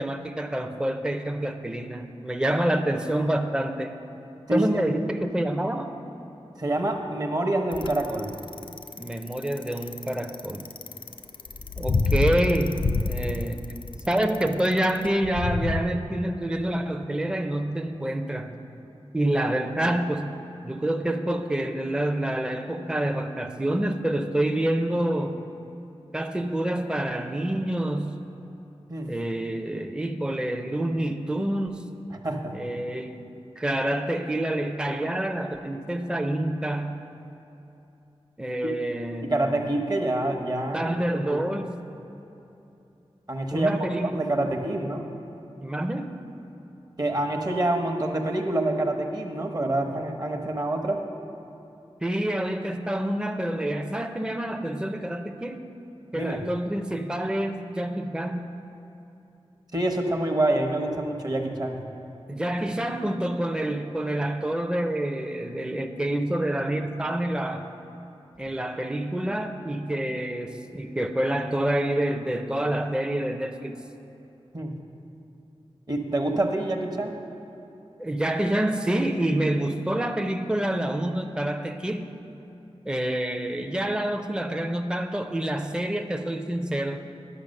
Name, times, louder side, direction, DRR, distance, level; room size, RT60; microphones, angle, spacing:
voice 1, 0.0-3.9 4.5-5.9 9.0-10.7 11.8-13.6 14.1-18.5 19.1-20.3 20.6-25.4 26.1-28.2 29.1-31.8 32.5-33.2 33.6-37.0 38.4-39.3 40.7-41.7 43.5-44.1 45.6-46.2 52.0-55.7 56.1-58.5 62.3-67.7 68.4-73.8 78.0-82.1 82.9-87.0, right 1 dB, 10° right, 6 dB, 0.5 m, -27 dB
voice 2, 4.5-4.8 6.6-8.3 28.9-29.1 32.1-32.5 39.2-40.9 41.3-41.4 43.3-43.8 44.0-45.0 47.0-51.0 56.1-56.4 59.7-61.8 74.5-74.7 75.9-77.1, right 1 dB, 40° right, 3 dB, 1.0 m, -26 dB
Bicycle, 7.7-15.8, left 3 dB, 55° left, 0.5 m, -28 dB
11.0 x 5.7 x 6.5 m, 2.9 s
wide cardioid pair, 90°, 11 cm